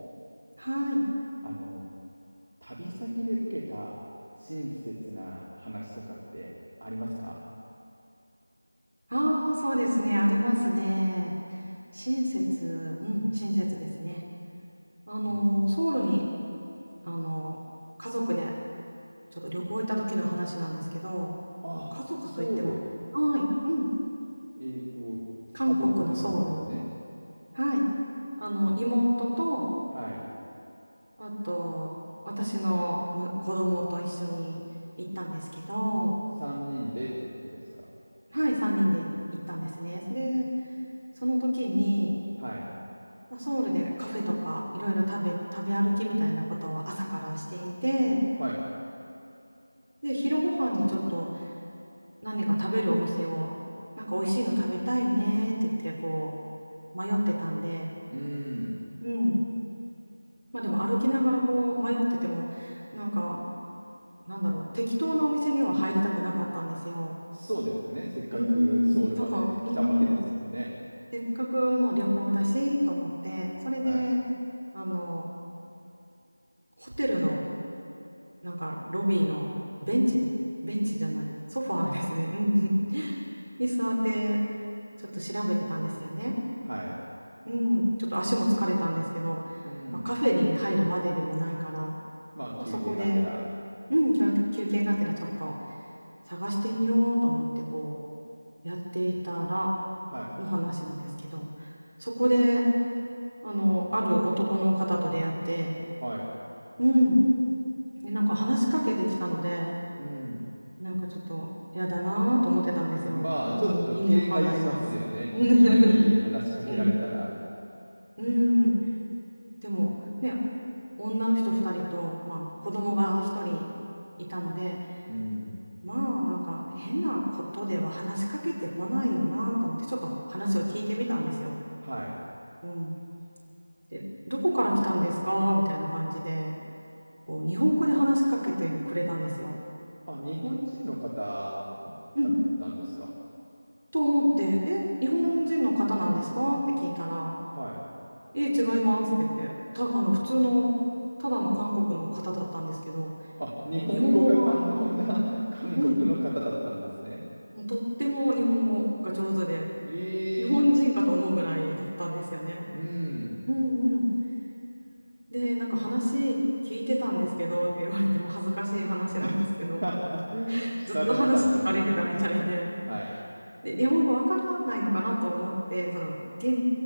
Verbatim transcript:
はい。あの、旅先で受けた親切な話とかってありますか？ああ、そうですね、ありますね。親切うん、親切ですね。あうん。の、ソウルに、あの、家族でちょっと旅行行った時の話なんですけど、ま、あ、家族といってもソウル。はい、うん。えっと、韓国の家族でってこソウルとですね。はい。あの、妹とはい。あと、私の、ま、子供と一緒に行ったんですけどさんにんでってことですか？はい、さんにんで行ったんですね。で、その時に、はい。ま、ソウルでカフェとか色々食べ食べ歩きみたいなことを朝からしていてはい。で、昼ご飯にちょっと何か食べるお店をなんか美味しいの食べたいねって言って、こう迷ってたんでうーん。うん。ま、でも歩きながらこう迷ってても、なんか、なんだろう、適当なお店には入りたくなかったんですよ。そうですよね、せっうかくソーん、ウルまでそう、うん。来たわけですもんね。せっかくもう旅行だしと思って、それはい。で、あのホテルのなんかロビーのベンチベンチじゃない、ソファーですね。うんうん。に座ってちょっと調べてたんですよね。はい。うん、ちょっと足も疲れたんですけど、ま、カうん。フェに入るまででもないから、ま、ま、休憩がてそこでら。うん、きょう休憩がてらちょっと探してみようと思ってこうやっていたらはい。の話なんですけど、そこであの、ある男の方と出会ってはい。うん。で、なんか話しかけてきたのでうん。なんかちょっと嫌だなと思ってたんですよ。まあ、ちょっといいの警戒しまかなと。すよね、いきなり話しかけられうん。たら。うーん。でも、ね、女の人ふたりと、ま、子供がひとりいたので、うん。まあ、なんか変なことでは話しかけてこないよなと思ってちょっと話を聞いてみたんですよ。はい。うん。で、「どこから来たんですか？」みたいな感じで、こう日本語で話しかけてくれたんですよ。あ、日本人の方うん。だったんですか？と思って、「え、日本人の方なんですか？」って聞いたら、はい。「いえ、違います」って言って、たあの、普通のただの韓国の方だったんですけど、あ、日日本語が本語が完璧な韓うん。国の方だったんですね。ん、とっても日本語が上手で、日ええ。本人かと思うぐらいだったんですよね。うん。うんうん。で、なんか「話聞いてたんですけど」って言われても恥ずかしい話なんですけど、ずっと振られてたん話聞ですね。かれてたみたいで、はい。で、日本語分からないのかなと思って、その、げん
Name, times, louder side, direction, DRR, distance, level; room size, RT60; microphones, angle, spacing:
voice 1, 0.6-1.0 9.1-11.4 11.9-14.2 15.1-16.3 17.1-17.6 18.0-18.5 19.4-21.3 21.9-22.7 23.1-23.9 25.5-26.8 27.5-27.9 28.4-29.7 31.2-31.9 32.3-34.6 35.0-36.1 38.3-39.1 39.5-40.5 41.2-42.2 43.3-48.2 50.0-51.3 52.2-53.5 54.0-56.3 56.9-57.9 59.0-59.4 60.5-63.5 64.3-67.2 68.3-70.2 71.1-74.2 74.7-75.3 76.8-77.4 78.4-79.5 79.8-80.3 80.6-83.2 83.6-84.4 85.1-86.4 87.4-89.4 89.9-91.9 92.6-93.2 93.9-95.6 96.3-98.0 98.6-99.7 100.4-101.5 102.0-102.7 103.4-105.7 106.8-107.2 108.0-109.8 110.8-111.5 111.7-113.3 113.5-114.8 115.3-116.1 116.7-116.9 118.2-118.8 119.6-119.9 120.2-120.4 121.0-123.6 124.2-124.8 125.8-131.6 132.6-132.9 133.9-136.5 137.3-139.6 142.1-142.4 143.9-147.3 148.3-150.7 151.2-153.1 153.8-154.5 155.0-155.1 155.8-156.0 157.5-159.7 160.4-162.7 163.5-164.1 165.3-169.8 170.5-172.8 173.6-176.6, equal, 85° right, -3 dB, 5.6 m, -27 dB
voice 2, 1.4-1.8 2.6-4.0 4.4-6.5 6.8-7.4 15.2-15.4 21.6-21.9 22.2-22.8 24.6-25.3 25.7-26.8 29.9-30.3 36.4-37.9 42.4-42.7 48.4-48.6 58.1-58.8 67.3-70.8 73.8-74.0 86.6-87.0 89.6-90.1 92.3-93.4 100.1-100.3 106.0-106.3 110.0-110.5 113.0-117.3 125.1-125.6 131.8-132.1 140.1-142.0 142.6-143.1 147.5-147.8 153.4-157.2 159.8-160.6 162.7-163.4 169.2-169.4 169.8-171.9 172.9-173.2, right 1 dB, 65° right, -5 dB, 3.5 m, -33 dB
28.5 x 15.5 x 7.0 m, 2.8 s
figure-of-eight pair, 180°, 0 cm